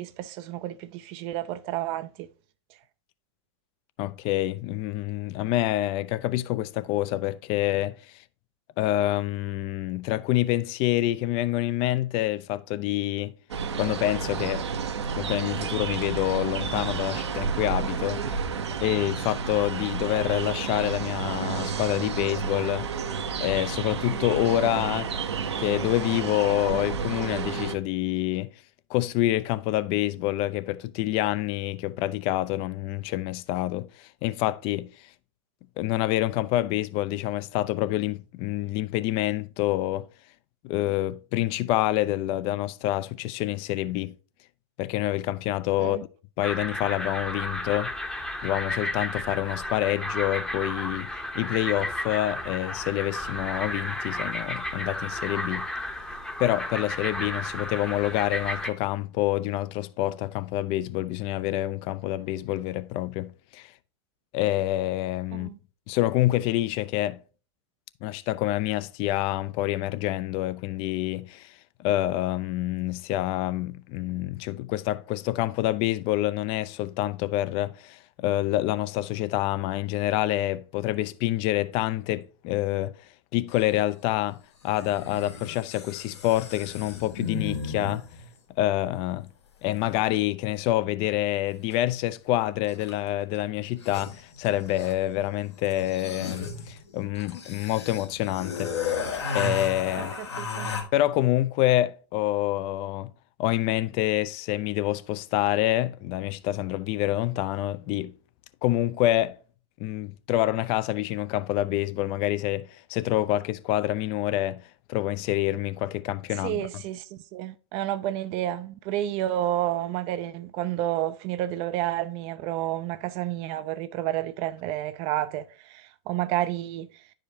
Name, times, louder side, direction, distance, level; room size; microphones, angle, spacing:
voice 1, 0.0-2.3 45.8-46.0 65.3-65.6 100.0-100.7 116.4-126.9, right 13 dB, 40° right, 0.4 m, -30 dB
voice 2, 4.0-8.0 8.8-13.3 13.7-14.6 15.1-18.4 18.8-22.9 23.4-25.1 25.6-28.5 28.9-34.9 35.8-40.1 40.6-44.1 44.8-46.0 46.4-47.9 48.4-51.1 51.3-55.6 56.4-63.7 64.3-65.5 65.9-67.2 68.0-71.5 71.8-82.9 83.3-88.0 88.6-89.3 89.6-98.7 99.3-100.1 100.9-103.1 103.4-108.1 108.6-109.3 109.8-114.6 114.9-116.8, left 15 dB, 40° left, 0.4 m, -27 dB
sound 1, 13.5-27.7, right 6 dB, 80° right, 0.8 m, -31 dB
sound 2, 46.4-58.7, left 1 dB, 5° left, 0.8 m, -33 dB
sound 3, 83.5-83.6 84.7-88.3 91.7-91.8 92.7-93.1 93.3-93.4 93.7-95.1 95.6-100.8, left 4 dB, 75° left, 1.7 m, -34 dB
10.5 x 4.9 x 2.8 m
hypercardioid pair, 100°, 14 cm